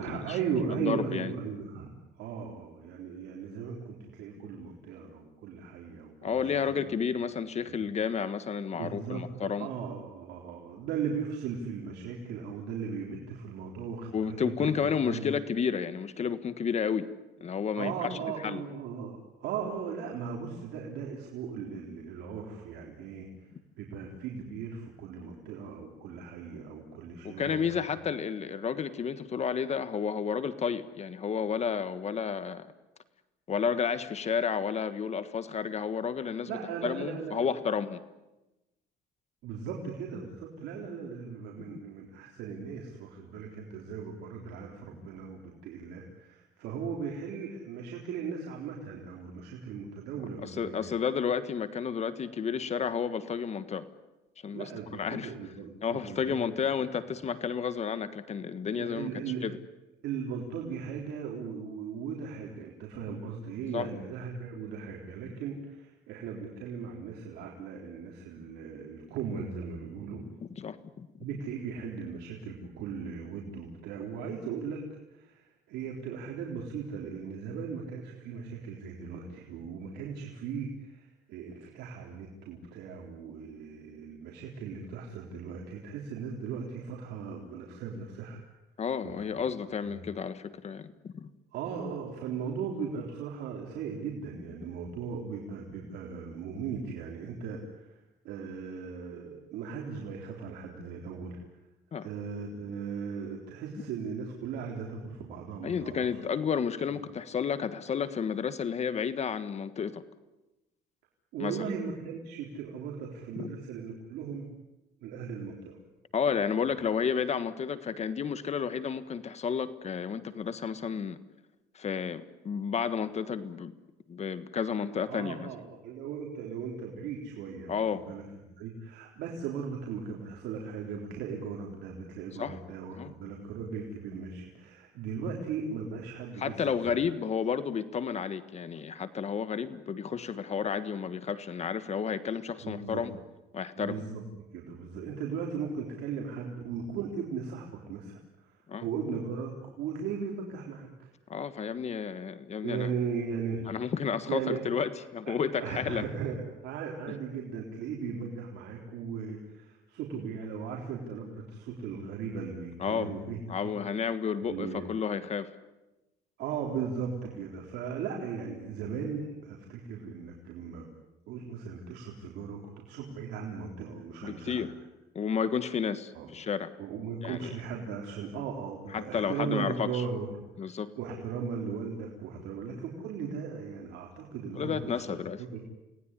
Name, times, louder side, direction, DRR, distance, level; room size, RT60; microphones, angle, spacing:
voice 1, 0.0-6.8 7.7-7.9 8.8-14.7 15.0-15.3 17.8-23.3 23.8-28.0 36.5-37.6 39.4-50.9 54.5-56.7 58.7-59.5 60.0-70.2 71.2-74.8 75.1-88.4 89.0-89.3 89.8-90.0 91.5-101.4 102.0-106.1 106.9-107.0 111.3-114.5 115.0-115.8 125.1-136.9 142.6-143.1 143.8-151.1 152.6-153.7 154.3-154.7 155.3-163.7 164.5-164.9 166.4-170.9 171.3-174.7 176.1-176.3 176.8-180.4 180.6-185.6, right 6 dB, 85° right, 0 dB, 3.8 m, -38 dB
voice 2, 0.7-1.3 6.2-9.7 14.1-17.1 17.4-18.1 18.4-18.6 27.2-32.7 33.5-36.6 36.8-38.0 41.7-41.8 50.4-53.9 54.4-54.7 55.0-55.3 55.8-59.1 59.4-59.6 63.7-63.9 70.4-71.1 88.8-91.3 101.9-102.1 105.6-110.0 111.4-111.6 113.4-113.5 116.1-121.2 121.7-123.7 124.1-125.5 127.7-128.1 132.4-132.6 132.9-133.1 136.4-143.1 143.5-144.0 148.7-148.8 151.3-152.9 153.7-156.0 162.8-163.1 163.5-165.5 174.2-174.7 175.1-176.7 177.2-177.5 178.9-180.0 180.6-180.9 184.6-185.4, left 7 dB, 40° left, 12 dB, 1.5 m, -31 dB
29.0 x 19.5 x 9.9 m, 1.0 s
cardioid pair, 110°, 17 cm